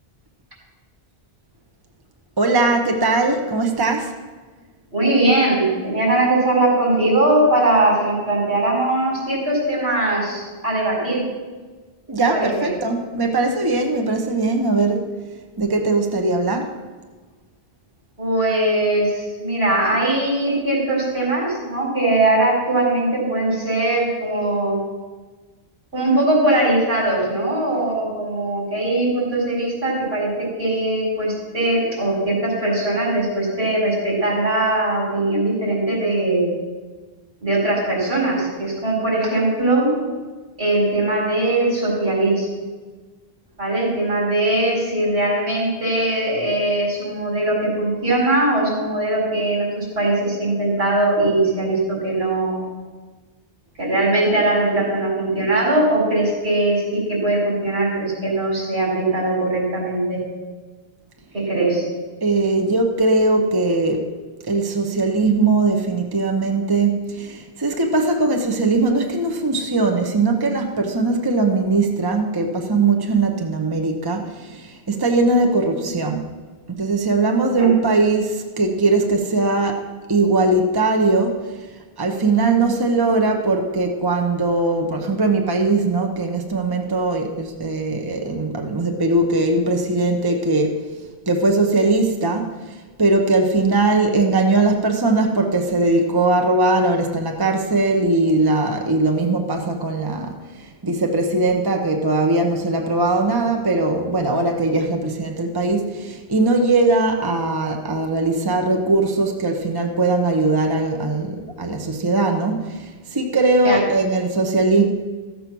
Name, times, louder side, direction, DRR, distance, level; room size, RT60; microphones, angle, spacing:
voice 1, 2.4-4.2 12.1-15.0 15.6-16.7 62.2-64.1 64.5-76.2 76.8-81.6 82.0-90.8 91.3-114.9, right 3 dB, 25° right, 3 dB, 0.9 m, -20 dB
voice 2, 4.9-11.2 12.3-12.7 18.2-24.8 25.9-36.4 37.4-39.9 40.6-42.5 43.6-52.6 53.8-60.2 61.3-61.8 77.5-77.7 113.6-113.8, right 2 dB, 75° right, -4 dB, 5.1 m, -20 dB
14.5 x 6.9 x 6.1 m, 1.3 s
omnidirectional pair, 1.1 m